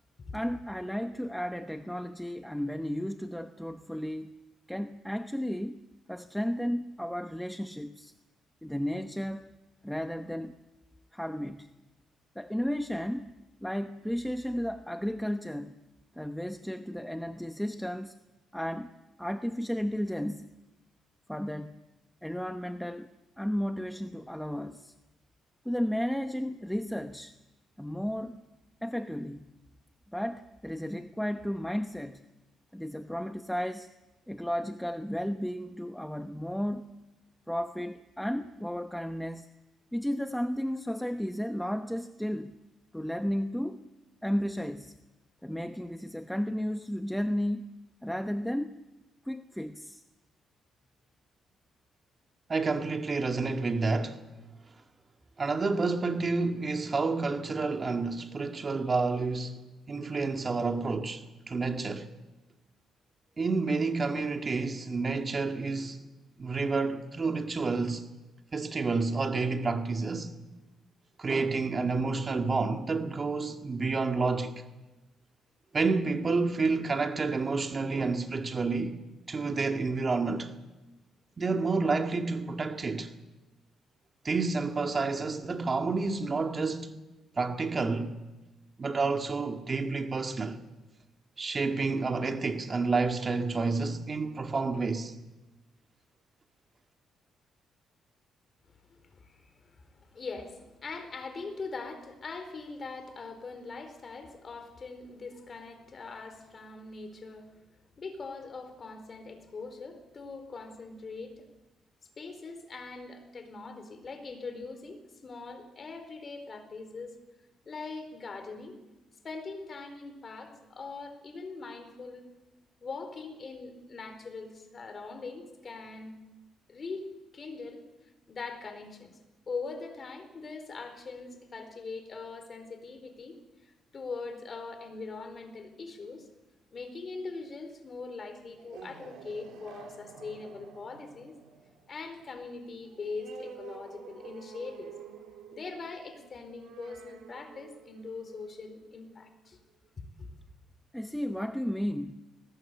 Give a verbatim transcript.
And I like to add a technology and when used to the thoughtfully can actually uh, strengthen our relationships with the nature rather than harm it. The innovation like precision to the agriculture, the wasted to the energy systems and artificial intelligence for that environmental and motivation to allow us to the managing research more effectively. But there is a required to mindset that is a promoticize ecological well-being to our more profit and our convenience, which is the something society is a largest still to learning to embrace. The making this is a continuous journey rather than quick fix. I completely resonate with that. Another perspective is how cultural and spiritual values influence our approach to nature. In many communities, nature is revered through rituals, festivals, or daily practices, creating an emotional bond that goes beyond logic. When people feel connected emotionally and spiritually to their environment, they are more likely to protect it. This emphasizes that harmony is not just practical but also deeply personal, shaping our ethics and lifestyle choices in profound ways. Yes, and adding to that, I feel that urban lifestyles often disconnect us from nature because of constant exposure to concentrate spaces and technology, like introducing small everyday practices like gardening, spending time in parks, or even mindful walking in natural surroundings can rekindle that connections. Over the time, these actions cultivate a sensitivity towards uh, environmental issues, making individuals more likely to advocate for sustainable policies and community based ecological initiatives, thereby extending personal practice into social impact. I see what you mean.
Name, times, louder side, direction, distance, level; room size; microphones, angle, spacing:
voice 1, 0.3-4.3 4.7-5.8 6.1-8.1 8.6-9.5 9.8-10.6 11.1-11.7 12.4-13.3 13.6-15.7 16.2-18.2 18.5-18.9 19.2-20.5 21.3-21.8 22.2-23.1 23.4-24.9 25.6-27.3 27.8-28.4 28.8-29.5 30.1-32.2 32.7-33.9 34.3-36.9 37.5-39.5 39.9-42.6 42.9-43.8 44.2-45.0 45.4-47.7 48.0-48.8 49.2-50.0 150.9-152.2, equal, ahead, 0.9 m, -33 dB
voice 2, 52.5-54.2 55.4-59.6 59.9-62.1 63.4-66.0 66.4-68.0 68.5-70.3 71.2-74.5 75.7-79.0 79.3-80.5 81.4-83.1 84.2-86.9 87.4-88.1 88.8-90.6 91.4-95.1, right 4 dB, 35° right, 1.8 m, -29 dB
voice 3, 98.7-107.5 108.0-111.4 112.2-117.2 117.6-118.8 119.2-122.3 122.8-126.2 126.7-127.1 127.3-127.8 128.3-136.3 136.7-141.3 141.9-144.9 145.5-149.6 150.0-150.3, left 4 dB, 40° left, 4.5 m, -42 dB
sound 1, 138.4-149.7, right 7 dB, 85° right, 3.4 m, -50 dB
20.5 x 19.0 x 8.2 m
cardioid pair, 90°, 0 cm